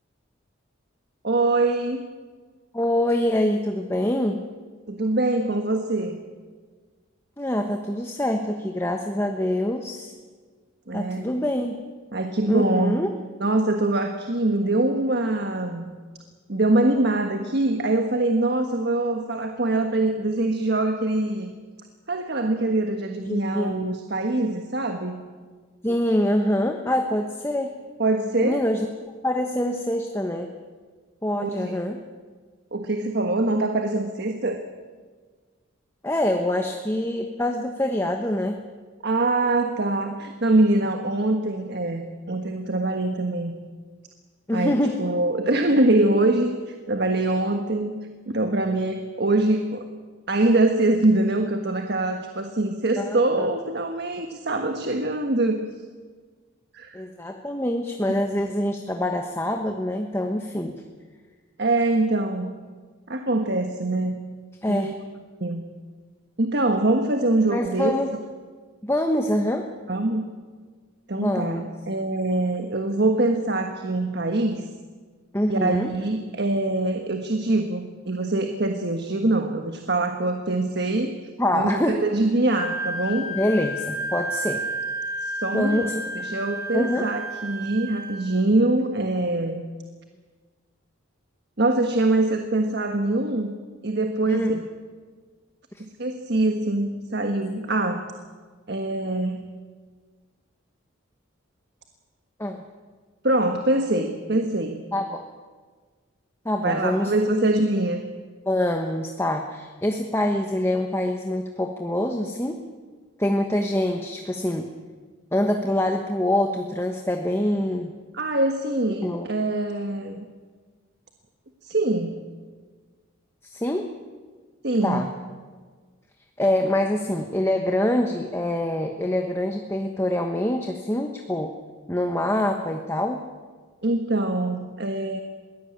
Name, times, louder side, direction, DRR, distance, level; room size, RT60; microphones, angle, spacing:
voice 1, 1.2-2.0 4.9-6.2 10.9-11.3 12.1-13.0 13.4-15.9 16.5-21.5 22.1-25.2 28.0-28.6 31.4-31.8 32.7-34.6 39.0-43.5 44.5-48.0 48.3-49.9 50.3-55.7 56.7-57.0 61.6-62.5 63.1-64.2 64.7-64.9 65.4-65.6 66.4-67.9 69.9-70.3 71.1-74.6 75.5-81.1 81.5-83.3 85.2-89.6 91.6-93.5 93.8-94.6 95.8-98.1 98.7-99.4 103.2-104.8 106.6-108.0 118.1-120.2 121.6-122.1 124.6-125.1 133.8-135.2, right 2 dB, 55° right, 5 dB, 1.5 m, -24 dB
voice 2, 2.7-4.4 7.4-10.1 10.9-11.8 12.5-13.1 23.3-23.7 25.8-27.7 28.4-28.9 29.2-30.5 31.2-32.0 36.0-38.6 44.5-45.0 53.0-53.5 56.9-60.7 64.6-64.9 67.5-68.1 68.8-69.7 71.2-71.6 75.3-75.9 81.4-82.0 83.3-84.6 85.5-86.0 86.7-87.1 94.3-94.6 95.7-95.8 102.4-102.6 104.9-105.2 106.4-107.1 108.5-112.6 113.2-114.7 115.3-117.9 119.0-119.3 123.4-123.9 124.8-125.1 126.4-131.5 131.9-133.2, left 1 dB, 10° left, 4 dB, 1.2 m, -25 dB
Wind instrument woodwind instrument, 82.5-88.4, right 1 dB, 20° right, 4.7 m, -31 dB
22.0 x 17.0 x 8.7 m, 1.5 s
head